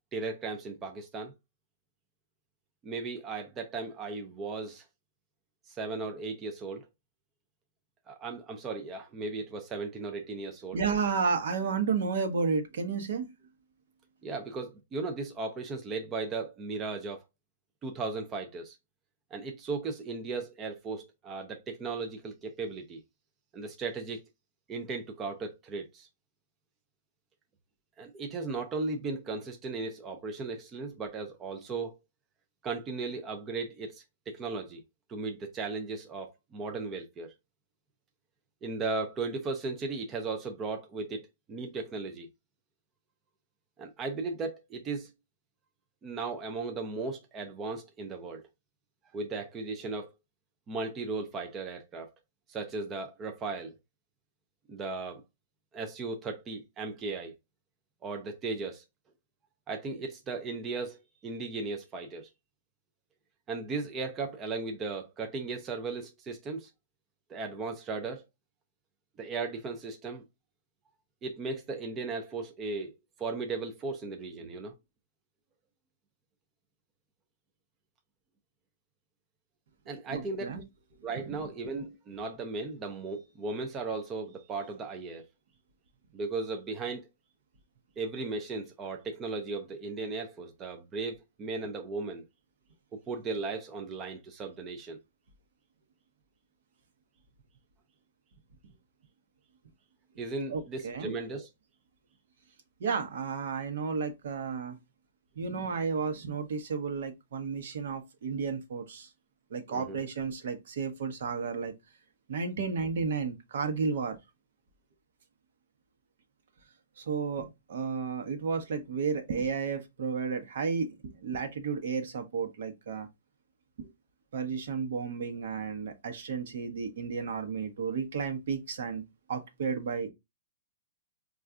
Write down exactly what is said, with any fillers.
terror crimes in Pakistan. Maybe I, at that time I was seven or eight years old. Uh, I'm I'm sorry, yeah, maybe it was seventeen or eighteen years old. Yeah, I want to know about it. Can you say? Yeah, because you know this operations led by the Mirage of two thousand fighters, and it showcased India's air force, uh, the technological capability, and the strategic intent to counter threats. And it has not only been consistent in its operational excellence, but has also continually upgrade its technology to meet the challenges of modern welfare. In the twenty-first century, it has also brought with it new technology, and I believe that it is now among the most advanced in the world, with the acquisition of multi-role fighter aircraft such as the Rafale, the Su thirty M K I, or the Tejas. I think it's the India's indigenous fighter. And these aircraft, along with the cutting edge surveillance systems, the advanced radar, the air defense system, it makes the Indian Air Force a formidable force in the region, you know. And I think that Okay. right now, even not the men, the mo- women are also the part of the I A F, because uh, behind every machines or technology of the Indian Air Force, the brave men and the women who put their lives on the line to serve the nation. Isn't this Okay. tremendous? Yeah, uh, I know. Like, uh, you know, I was noticeable like one mission of Indian Force, like Hmm. operations like Safer Sagar, like nineteen ninety-nine Kargil War. So uh, it was like where A I F provided high latitude air support, like uh, precision bombing and assistancy the Indian Army to reclaim peaks and occupied by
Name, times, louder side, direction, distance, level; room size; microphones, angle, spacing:
voice 1, 0.1-1.3 2.8-4.9 5.7-6.9 8.1-10.8 14.2-17.2 17.8-18.8 19.3-23.0 23.5-24.2 24.7-26.1 28.0-32.0 32.6-34.8 35.1-37.3 38.6-42.3 43.8-45.1 46.0-48.4 49.1-50.1 50.7-52.1 52.5-53.8 54.7-55.2 55.7-57.3 58.0-58.8 59.7-62.3 63.5-66.7 67.3-68.2 69.2-70.2 71.2-72.9 73.2-74.7 79.9-80.6 81.0-85.2 86.1-87.1 88.0-92.3 92.9-95.0 100.2-101.5 109.7-110.0, right 3 dB, 20° right, 0.4 m, -36 dB
voice 2, 10.7-13.3 80.1-80.6 81.2-81.4 100.5-101.1 102.8-104.8 105.4-109.1 109.5-111.7 112.3-114.2 117.0-123.1 123.8-123.9 124.3-129.0 129.3-130.1, right 5 dB, 65° right, 0.8 m, -32 dB
4.4 x 2.4 x 2.4 m
hypercardioid pair, 155°, 0 cm